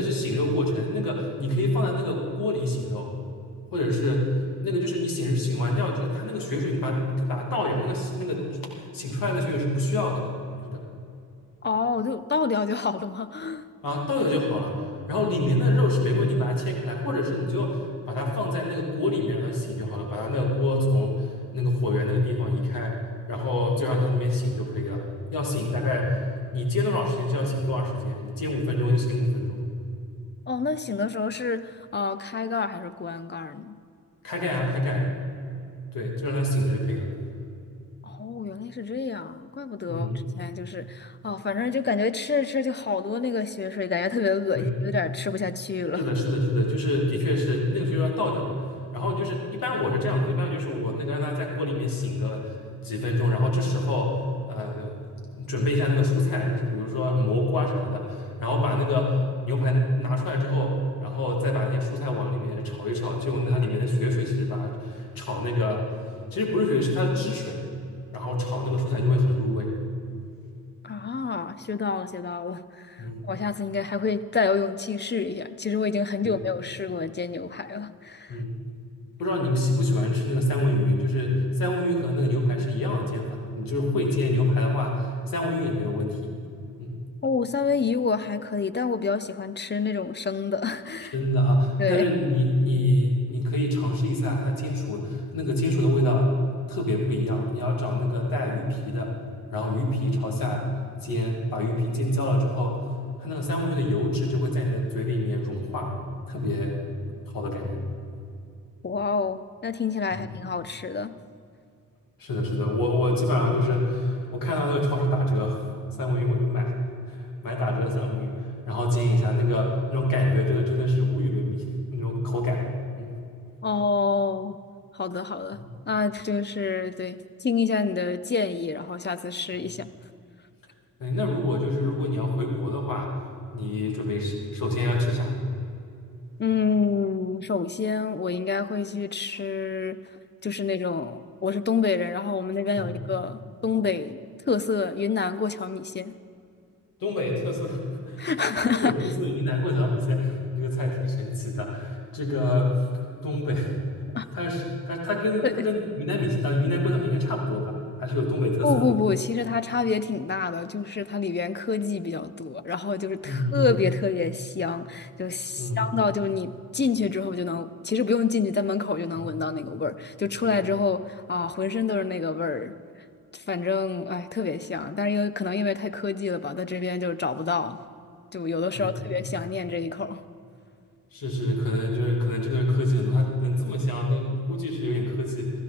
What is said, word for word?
是醒热过程，那个你可以放在那个锅里醒肉，或者是那个就是你醒醒完掉之后，它那个水水把把它倒掉，那个那个醒出来的水水是不需要的。哦，就倒掉就好了吗？啊，倒掉就好了。然后里面的肉是没问题，把它切开，或者是你就把它放在那个锅里面来醒就好了，把它那个锅从那个火源那个地方移开，然后就让它那边醒就可以了。要醒大概你煎多少时间就要醒多少时间，煎五分钟就醒五分钟。哦，那醒的时候是呃开盖儿还是关盖儿呢？开盖啊，开盖，对，就让它醒着就可以了。哦，原来是这样，怪不得我之嗯，前就是，哦，反正就感觉吃着吃着就好多那个血水，感觉特别恶心，有点儿吃不下去了。是的，是的，是的，就是的确是那个时候要倒掉，然后就是一般我是这样的，一般就是我那个让它在锅里面醒个几分钟，然后这时候呃准备一下那个蔬菜，比如说蘑菇啊什么的，然后把那个牛排拿出来之后，然后再把那些蔬菜往里面炒一炒，就用它里面的血水其实把它炒那个，其实不是水，是它的汁水，然后炒那个蔬菜就会很入味。啊，学到了，学到了，我下次应该还会再有勇气试一下。其实我已经很久没有试过煎牛排了。嗯，不知道你们喜不喜欢吃那个三文鱼？就是三文鱼和那个牛排是一样的煎法。你就是会煎牛排的话，三文鱼也没有问题。嗯，哦，三文鱼我还可以，但我比较喜欢吃那种生的。真的啊，但对，是你你你可以尝试一下它煎熟，那个煎熟的味道特别不一样。你要找那个带鱼皮的，然后鱼皮朝下煎，把鱼皮煎焦了之后，它那个三文鱼的油脂就会在你的嘴里面融化，特别好的感觉。哇哦，那听起来还挺好吃的。是的，是的，我我基本上就是我看到那个超市打折三文鱼我就买，买打折的三文鱼，然后煎一下，那个那种感觉，这个真的是无与伦比，那种口感。嗯哦，好的好的，那就是对，听一下你的建议，然后下次试一下。哎，那如果就是如果你要回国的话，你准备是首先要吃啥？嗯，首先我应该会去吃，就是那种我是东北人，然后我们那边有一个东北特色云南过桥米线。东北特色，东北特色云南过桥米线，这个菜挺神奇的。这个东北，它是它它跟它跟云南米线，呃，云南过桥米线差不多吧？还是有东北特色的。不不不，其实它差别挺大的，就是它里边科技比较多，然后就是特别特别香，就香到就是你进去之后就能，其实不用进去，在门口就能闻到那个味儿，就出来之后啊，浑身都是那个味儿，反正哎特别香，但是因为可能因为太科技了吧，在这边就找不到，就有的时候特别想念这一口。是是，可能就是可能这个科技的话，能这么香，那估计是有点科技。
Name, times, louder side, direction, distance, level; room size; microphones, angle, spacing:
voice 1, 0.0-3.1 3.7-8.5 8.9-10.2 10.6-10.8 13.8-14.8 15.1-22.9 23.3-25.0 25.3-26.2 26.5-29.6 34.2-35.1 35.9-37.1 39.9-40.2 44.5-44.7 46.0-48.5 48.9-52.5 52.8-55.0 55.3-60.7 61.0-65.8 66.3-67.7 68.1-69.7 73.0-73.2 76.2-76.3 78.3-78.6 79.2-86.3 86.8-87.0 91.1-96.3 96.7-99.1 99.5-100.7 101.0-102.8 103.2-105.9 106.3-106.8 107.3-107.8 110.2-110.3 112.2-115.6 115.9-116.7 117.1-117.2 117.4-118.3 118.7-121.7 121.9-122.6 122.9-123.1 125.5-125.6 131.0-133.1 133.5-135.3 142.8-143.0 147.0-148.2 148.7-152.7 153.2-153.8 154.3-158.8 163.2-163.6 165.6-165.8 178.7-178.9 181.1-185.5, left 1 dB, 85° left, 2.8 m, -26 dB
voice 2, 11.6-13.6 30.5-33.8 38.0-40.1 40.4-46.1 70.8-78.4 87.2-91.1 91.8-92.0 108.8-111.2 123.6-124.6 124.9-125.6 125.9-129.9 136.4-140.0 140.4-144.2 144.5-146.2 148.2-149.1 154.1-154.3 155.4-155.7 158.6-172.7 173.3-177.8 178.3-180.2, left 5 dB, 30° left, 0.7 m, -27 dB
16.5 x 14.5 x 4.3 m
cardioid pair, 60°, 33 cm